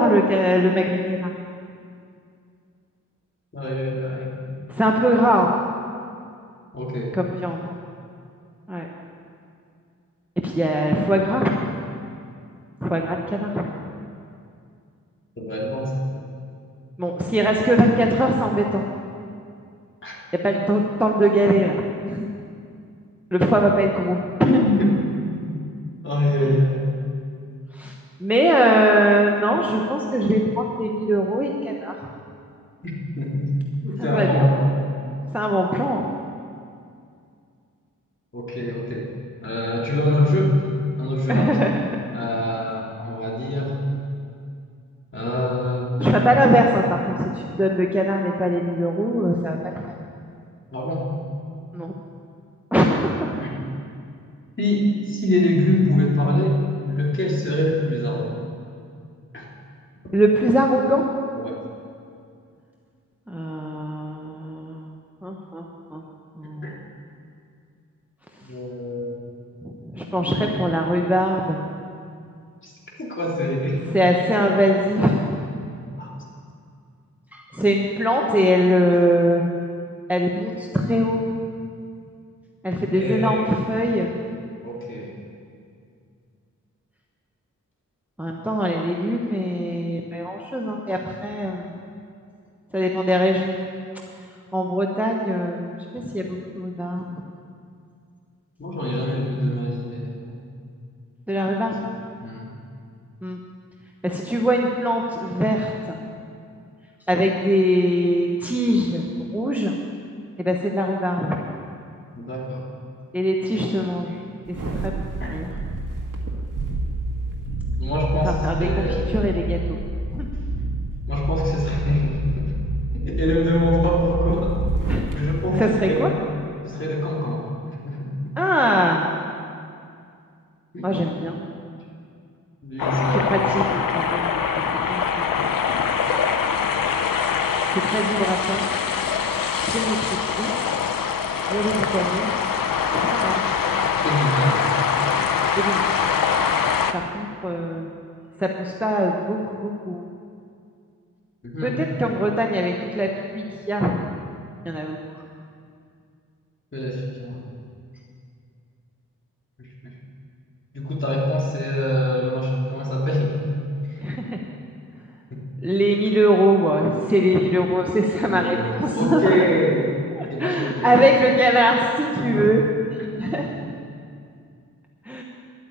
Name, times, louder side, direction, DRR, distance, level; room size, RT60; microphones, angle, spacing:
voice 1, 0.0-1.3 4.7-5.5 7.1-7.7 8.7-8.9 10.4-11.5 12.8-13.6 17.0-18.8 20.4-21.8 22.1-22.3 23.3-24.5 27.8-27.9 28.2-32.0 34.0-34.4 35.3-36.0 41.3-42.0 46.0-49.9 51.7-51.9 52.7-53.4 60.1-61.0 63.3-64.9 65.2-65.7 65.9-66.0 66.4-66.8 69.9-71.6 73.9-75.3 77.3-79.4 80.1-81.2 82.6-84.1 88.2-91.7 92.7-93.5 94.5-97.2 101.3-101.8 103.2-103.4 104.0-106.0 107.1-109.7 110.4-111.4 113.1-114.1 114.5-114.6 114.8-115.5 118.2-119.8 120.1-120.3 124.9-125.1 125.6-126.1 128.4-129.2 130.8-131.4 133.2-134.3 134.6-135.0 137.7-138.7 139.6-140.0 140.4-140.5 141.5-142.3 142.9-143.5 145.5-145.8 146.9-147.9 148.4-150.0 151.6-154.0 154.6-155.0 164.0-164.4 165.6-169.4 170.2-172.6 172.9-173.7 175.1-175.2, equal, 5° right, -1 dB, 1.1 m, -21 dB
voice 2, 3.5-4.7 6.7-7.2 15.4-16.0 20.0-20.2 20.5-20.6 24.4-24.9 25.2-25.6 26.0-26.8 32.8-33.5 33.8-34.7 38.3-39.1 39.4-41.6 42.1-43.8 45.1-46.1 50.7-51.1 53.4-53.5 54.6-56.6 56.9-58.4 59.3-59.4 61.3-61.6 66.6-66.7 68.4-69.2 70.2-70.5 72.6-72.7 73.0-73.9 75.8-76.1 82.9-83.4 84.6-85.2 98.6-100.4 102.2-102.5 112.1-112.7 115.2-115.4 117.8-119.1 121.1-122.5 122.9-124.6 125.1-126.1 126.6-128.2 130.7-130.9 132.6-133.6 144.0-144.6 151.4-151.8 156.7-157.4 159.6-159.9 160.7-163.3 163.9-164.0 165.3-165.4 168.2-169.9 170.3-171.1 172.2-172.5 173.1-173.5, left 1 dB, 35° left, -3 dB, 3.0 m, -24 dB
sound 1, 114.5-125.1 125.6-125.7, right 2 dB, 70° right, 1.8 m, -27 dB
sound 2, 132.8-146.9, left 7 dB, 85° left, 0.7 m, -23 dB
11.0 x 8.7 x 8.5 m, 2.3 s
wide cardioid pair, 80°, 33 cm